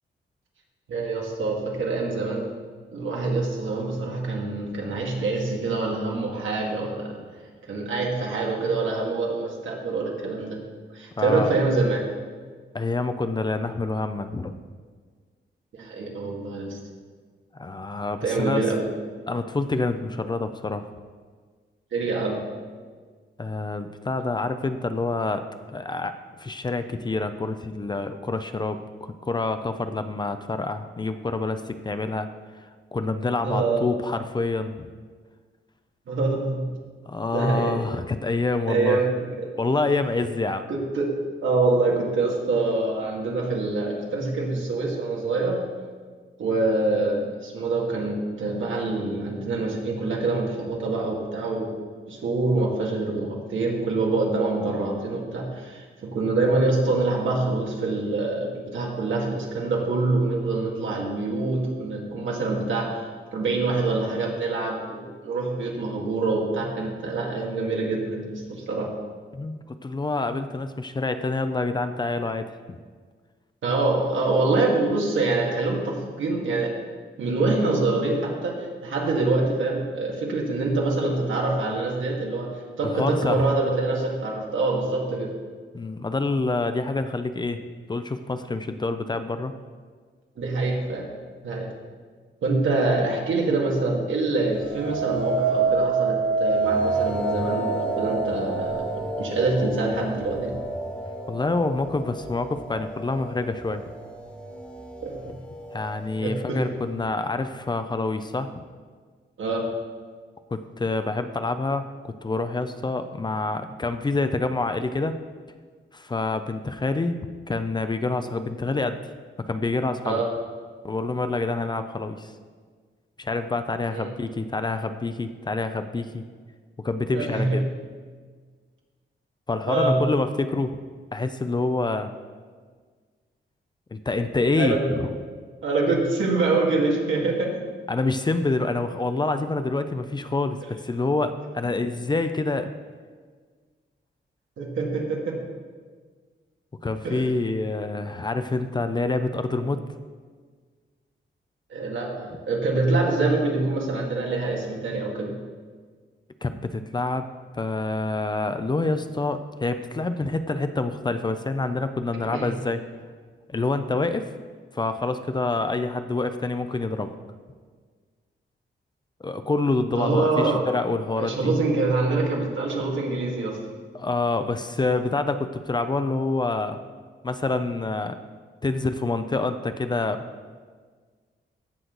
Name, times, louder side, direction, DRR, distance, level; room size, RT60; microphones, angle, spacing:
voice 1, 0.9-2.5 2.9-7.2 7.7-10.6 10.9-12.0 15.7-16.8 18.2-18.8 21.9-22.4 33.4-33.9 36.1-36.6 37.3-37.8 38.7-39.5 40.7-41.1 41.4-45.6 46.4-51.7 52.1-63.0 63.3-68.9 73.6-76.7 77.2-85.3 90.4-91.0 91.4-91.7 92.4-98.9 99.2-100.5 105.0-105.3 106.1-106.6 109.4-109.7 120.0-120.3 123.9-124.1 127.1-127.6 129.7-130.0 134.6-135.0 135.6-137.6 144.6-145.3 147.0-147.3 151.7-155.3 162.3-162.5 170.0-170.6 171.2-173.6, right 3 dB, 85° right, -1 dB, 2.1 m, -25 dB
voice 2, 11.2-11.5 12.7-14.5 17.5-18.6 19.3-20.9 23.4-26.1 26.4-32.3 32.9-34.9 37.1-39.0 39.6-40.6 69.3-72.8 82.8-83.4 85.7-87.6 87.9-89.5 101.3-103.8 105.7-108.6 110.5-115.2 115.9-117.2 117.5-119.0 119.5-120.2 120.8-122.3 123.2-126.2 126.8-127.6 129.5-130.7 131.1-132.1 133.9-135.1 137.9-142.7 146.8-149.8 156.4-157.3 157.5-162.8 163.5-164.3 164.7-167.1 169.2-171.5 173.9-176.8 177.2-178.2 178.6-180.2, left 3 dB, 20° left, 9 dB, 0.5 m, -27 dB
sound 1, 94.5-103.7 104.2-104.7, right 3 dB, 5° left, 1.5 m, -27 dB
16.0 x 6.3 x 3.9 m, 1.5 s
wide cardioid pair, 130°, 20 cm